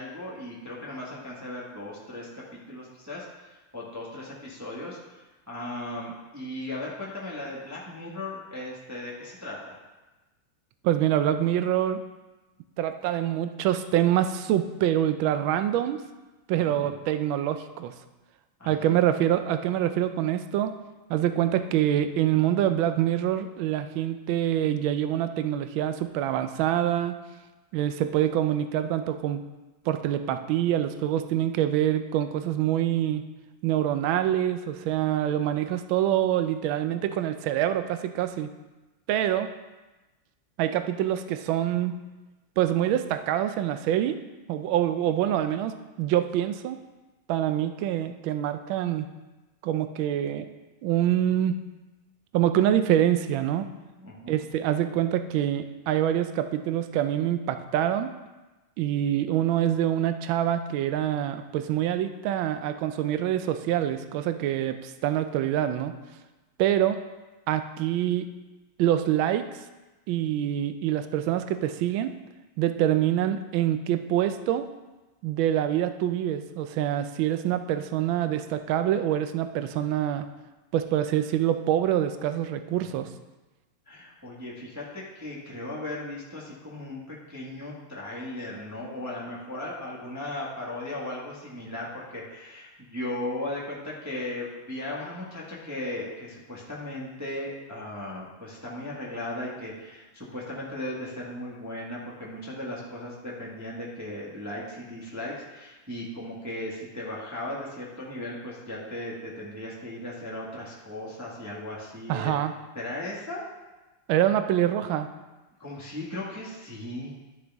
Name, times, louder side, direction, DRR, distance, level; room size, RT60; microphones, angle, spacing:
voice 1, 0.0-9.8 16.5-16.9 18.6-19.0 54.0-54.4 82.9-83.0 83.9-112.3 112.7-113.4 115.6-117.1, left 1 dB, 10° right, -5 dB, 1.2 m, -37 dB
voice 2, 10.8-12.0 12.8-16.0 16.5-17.9 18.7-20.7 21.1-27.1 27.7-29.4 29.8-33.2 33.6-38.5 39.1-39.5 40.6-42.0 42.6-44.2 44.5-46.8 47.3-49.1 49.6-50.5 50.8-51.6 52.3-53.6 54.3-58.1 58.8-65.9 66.6-67.0 67.5-68.3 68.8-69.6 70.1-72.1 72.6-74.7 75.2-80.3 80.7-83.1 112.1-112.5 114.1-115.1, right 11 dB, 75° right, 9 dB, 1.3 m, -25 dB
12.0 x 6.4 x 3.5 m, 1.1 s
omnidirectional pair, 2.4 m